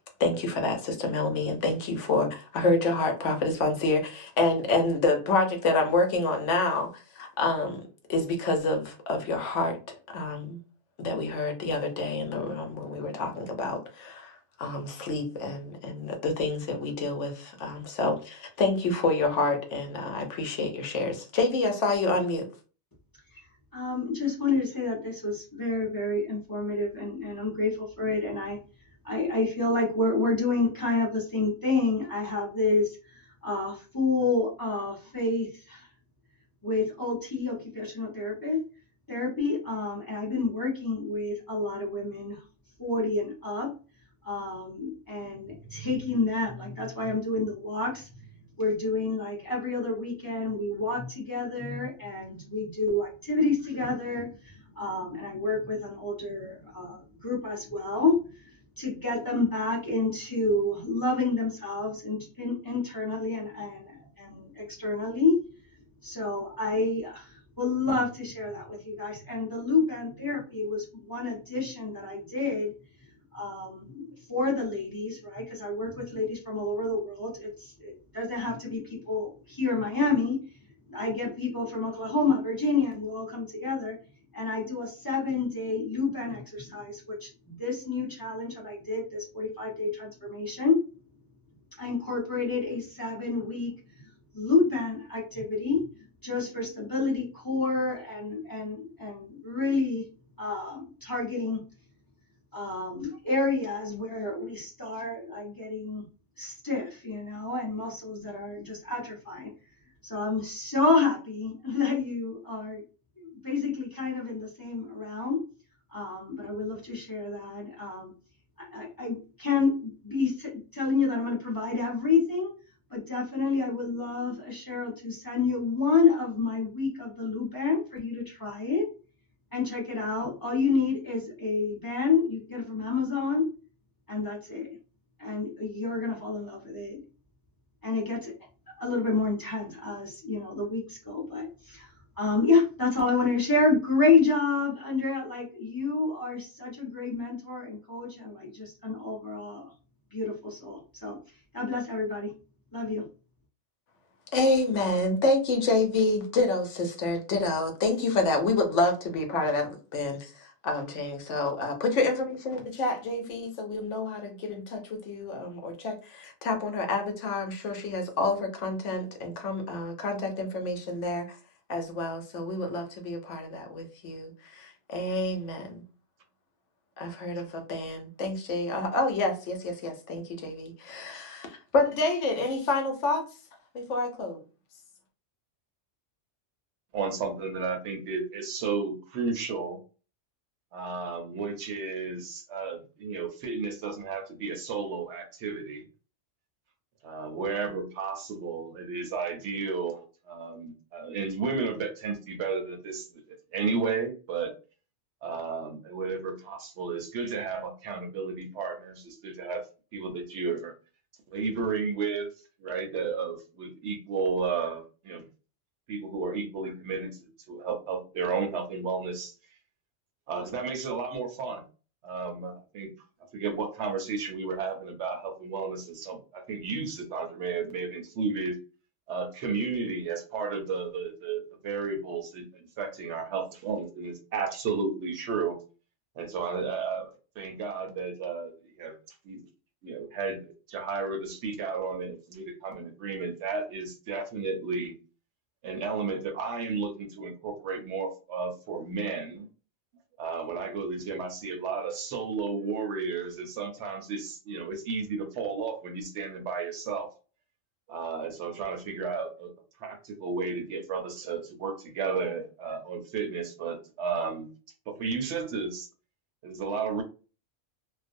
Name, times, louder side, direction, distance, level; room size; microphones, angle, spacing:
voice 1, 0.2-10.6 11.0-22.4 154.3-171.4 171.7-175.8 177.0-183.2 183.7-184.4, left 2 dB, 75° left, 0.9 m, -28 dB
voice 2, 23.7-28.6 29.0-35.9 36.6-38.6 39.1-42.4 42.8-43.7 44.2-48.1 48.6-65.4 66.0-72.7 73.3-80.4 80.9-84.0 84.3-90.8 91.8-93.8 94.3-95.8 96.2-100.0 100.4-101.6 102.5-106.1 106.4-109.5 110.0-112.8 113.2-115.4 115.9-118.1 118.6-122.5 122.9-128.8 129.5-133.4 134.1-134.7 135.2-137.0 137.8-138.3 138.8-149.7 150.1-151.2 151.5-152.3 152.7-153.1, left 3 dB, 20° left, 0.6 m, -29 dB
voice 3, 186.9-189.8 190.7-195.8 197.0-204.5 205.2-209.6 209.9-210.7 211.3-212.3 212.6-215.2 215.9-217.2 217.5-219.3 220.3-221.6 222.0-222.9 223.3-228.6 229.1-235.6 236.2-238.9 239.2-239.4 239.8-244.9 245.6-249.5 250.2-257.1 257.9-259.5 259.8-264.5 264.9-265.9 266.4-267.0, right 5 dB, 70° right, 0.9 m, -33 dB
2.5 x 2.0 x 2.5 m
omnidirectional pair, 1.3 m